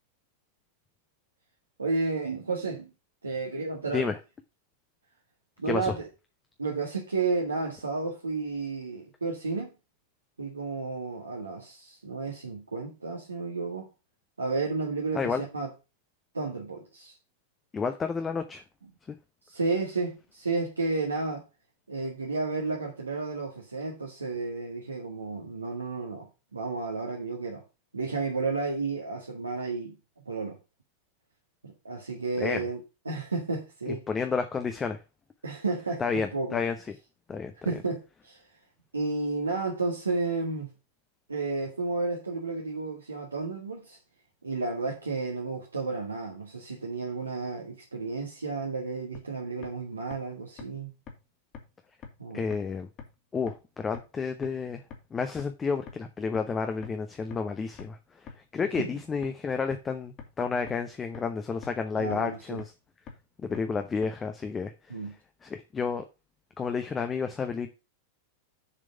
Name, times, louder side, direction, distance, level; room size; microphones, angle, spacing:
voice 1, 1.8-2.9 3.2-4.1 5.6-6.1 6.6-9.7 10.4-13.9 14.4-15.7 16.3-17.2 19.5-21.4 21.9-27.6 27.9-29.9 30.3-30.6 31.6-32.8 33.1-34.0 35.4-36.6 37.6-38.4 38.9-40.7 41.3-44.0 44.4-50.9 52.2-52.4 62.0-62.6 64.9-65.2, right 3 dB, 75° right, 1.8 m, -32 dB
voice 2, 17.7-18.6 19.1-19.2 32.4-32.6 33.9-35.0 36.0-37.0 37.3-37.8 52.3-52.9 53.3-54.8 55.1-62.7 63.4-64.7 65.4-66.0 66.6-67.7, left 5 dB, 20° left, 0.9 m, -31 dB
sound 1, 49.1-49.2 49.6-49.7 50.1-50.2 50.6-50.7 51.1-51.2 51.5-51.6 52.0-52.1 52.5-52.6 53.0-53.1 53.5-53.6 53.9-54.0 54.4-54.5 54.9-55.0 55.4-55.5 55.9-56.0 56.3-56.4 56.8-56.9 57.3-57.4 57.8-57.9 58.3-58.4 58.7-58.8 59.2-59.3 59.7-59.8 60.2-60.3 60.7-60.8 61.1-61.2 61.6-61.7 62.1-62.2 62.6-62.7 63.1-63.2 63.5-63.6 64.0-64.1, left 6 dB, 35° left, 2.2 m, -42 dB
7.0 x 5.2 x 6.6 m
figure-of-eight pair, 90°, 0 cm